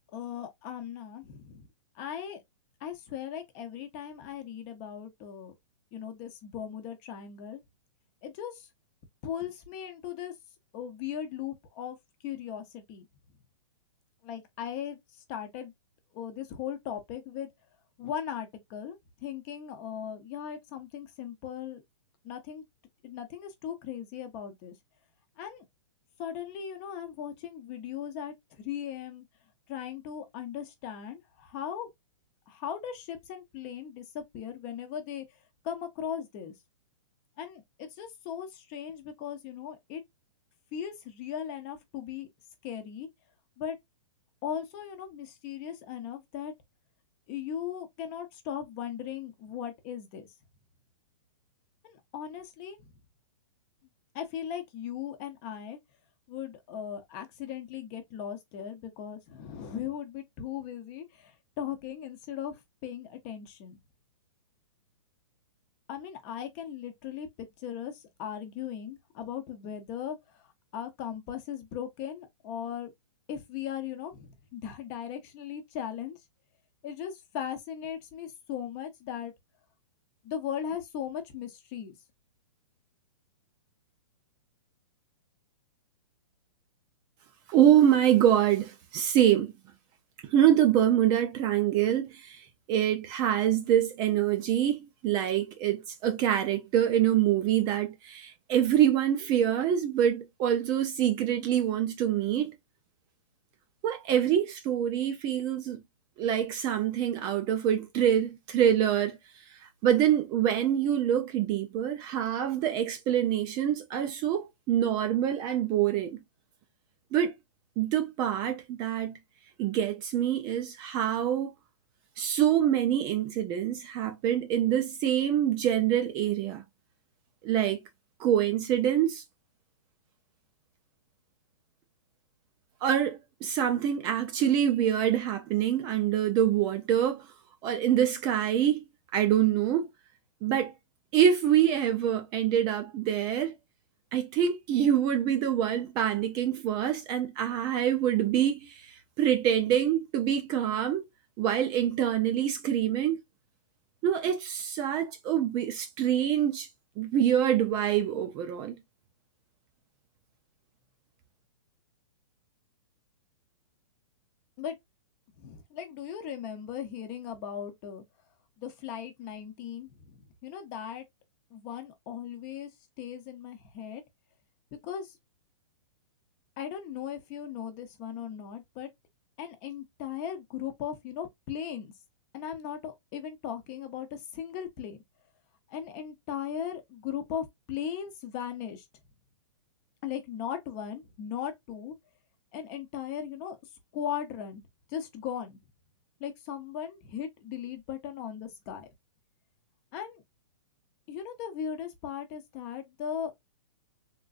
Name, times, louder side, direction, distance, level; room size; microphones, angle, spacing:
voice 1, 0.1-1.7 2.0-2.4 2.8-5.5 5.9-7.6 8.2-8.7 9.2-10.3 10.7-12.0 12.2-13.1 14.2-15.0 15.3-15.7 16.1-17.5 18.0-21.8 22.2-22.6 23.0-24.7 25.4-25.6 26.2-29.2 29.7-31.9 32.5-35.2 35.6-36.5 37.4-40.0 40.7-42.3 42.6-43.1 43.6-43.8 44.4-46.5 47.3-50.3 51.8-52.8 54.1-55.8 56.3-61.3 61.6-62.6 62.8-63.8 65.9-70.2 70.7-72.9 73.3-76.2 76.8-79.3 80.2-81.9 164.6-164.8 165.4-168.0 168.6-171.0 171.5-172.7 173.0-174.0 174.8-175.1 176.6-178.9 179.4-181.9 182.3-185.0 185.7-188.8 190.0-191.9 192.5-193.6 193.9-194.6 194.9-195.6 196.2-198.9 199.9-200.2 201.1-203.3, left 9 dB, 30° left, 0.8 m, -38 dB
voice 2, 87.5-89.5 90.2-102.5 103.8-105.8 106.2-109.2 109.5-116.2 117.1-117.3 117.8-119.2 119.6-121.5 122.2-126.6 127.4-127.8 128.2-129.2 132.8-137.3 137.6-138.8 139.1-139.9 140.4-140.7 141.1-143.5 144.1-151.0 151.4-153.2 154.0-156.7 157.0-158.7, right 10 dB, 25° right, 0.5 m, -25 dB
3.7 x 2.6 x 2.4 m
hypercardioid pair, 145°, 17 cm